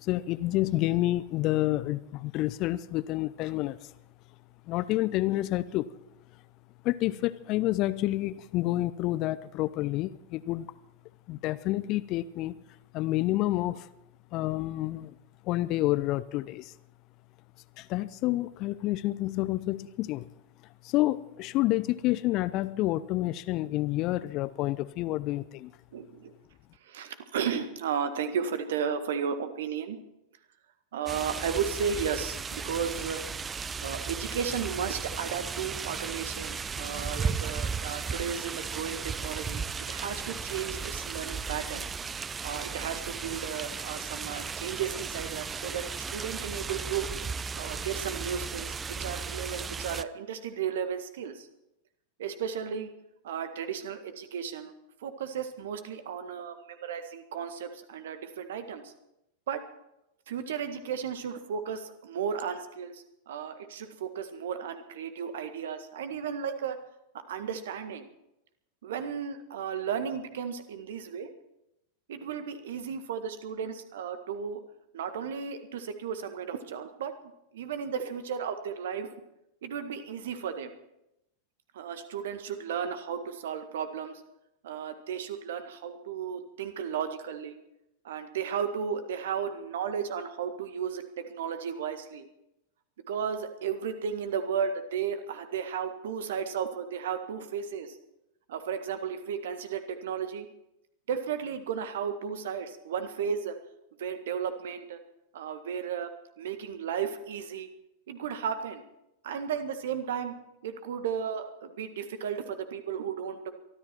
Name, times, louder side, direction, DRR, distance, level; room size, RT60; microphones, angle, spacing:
voice 1, 0.0-3.8 4.7-5.9 6.8-10.7 11.3-12.5 12.9-13.9 14.3-15.1 15.4-16.7 17.8-20.3 20.8-25.7, left 17 dB, 40° left, 17 dB, 0.6 m, -29 dB
voice 2, 25.9-26.3 26.8-30.0 30.9-33.2 33.8-39.6 39.9-41.9 42.4-47.1 47.5-51.5 52.2-52.9 53.2-54.7 55.0-58.9 59.5-59.6 60.3-66.8 67.3-68.1 68.8-71.3 72.1-74.6 74.9-77.1 77.5-79.1 79.6-80.7 81.7-84.2 84.6-87.6 88.0-92.3 93.1-98.0 98.5-100.5 101.1-103.5 104.0-105.0 105.3-106.1 106.4-107.7 108.1-108.8 109.2-110.3 110.6-113.5, right 7 dB, 60° right, 9 dB, 1.7 m, -34 dB
sound 1, 31.1-50.0, right 5 dB, 20° right, 0.6 m, -35 dB
23.5 x 13.5 x 4.5 m, 0.87 s
figure-of-eight pair, 90°, 0 cm